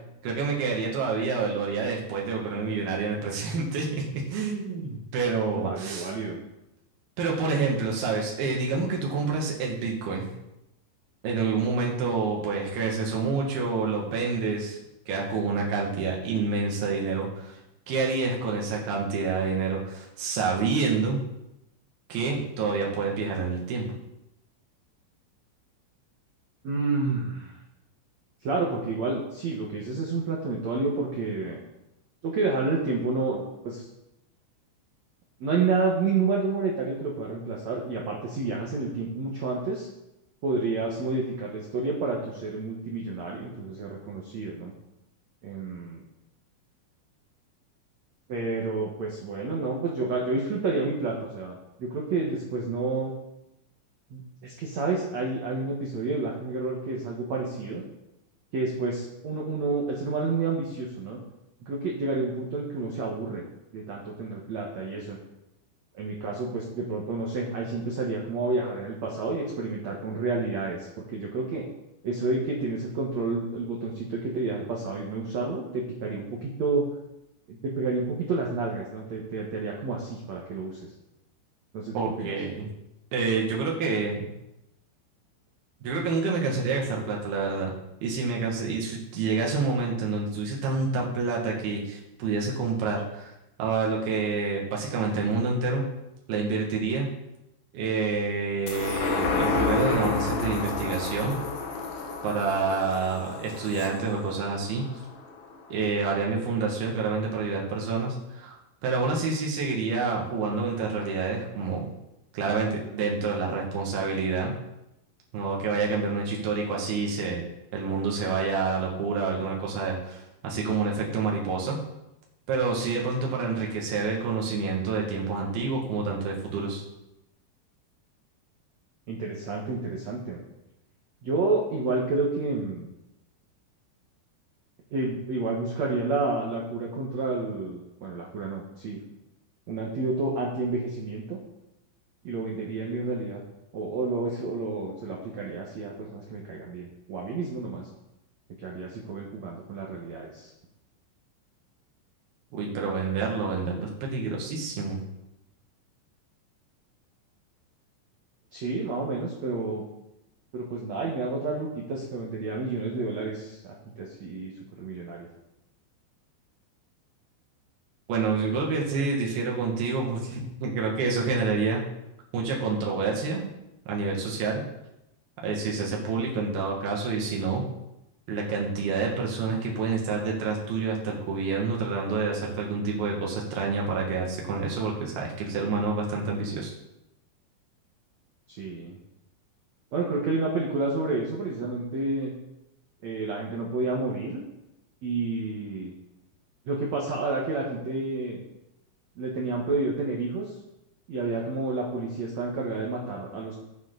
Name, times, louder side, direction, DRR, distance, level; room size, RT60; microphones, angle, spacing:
voice 1, 0.2-6.1 7.2-10.3 11.2-14.8 15.1-17.6 17.9-21.2 22.1-23.9 81.9-82.7 83.1-84.3 85.8-87.7 88.0-93.3 93.6-95.8 96.3-97.1 97.7-101.4 102.2-104.8 105.7-108.6 108.8-111.9 112.3-114.5 115.3-117.4 117.7-121.8 122.5-126.8 152.5-155.0 168.1-171.8 172.3-173.4 173.9-174.6 175.4-177.6 178.3-186.7, right 4 dB, 60° right, -2 dB, 3.6 m, -28 dB
voice 2, 5.5-6.4 26.6-27.6 28.4-31.6 32.2-33.8 35.4-39.9 40.4-44.7 45.4-46.0 48.3-53.2 54.1-57.8 58.5-61.2 61.6-63.4 63.7-65.2 65.9-71.7 72.0-76.9 77.5-80.9 81.7-82.3 129.1-130.4 131.2-132.9 134.9-139.0 139.7-141.4 142.2-143.4 143.7-147.9 148.6-150.5 158.5-159.8 160.5-165.3 188.5-189.0 189.9-192.3 193.0-194.4 195.0-195.9 196.6-198.4 199.2-200.5 201.1-203.6, right 3 dB, 85° right, -2 dB, 1.5 m, -30 dB
sound 1, 98.7-105.5 105.9-106.0, left 4 dB, 75° left, 2.1 m, -30 dB
12.5 x 9.1 x 4.0 m, 0.90 s
omnidirectional pair, 5.6 m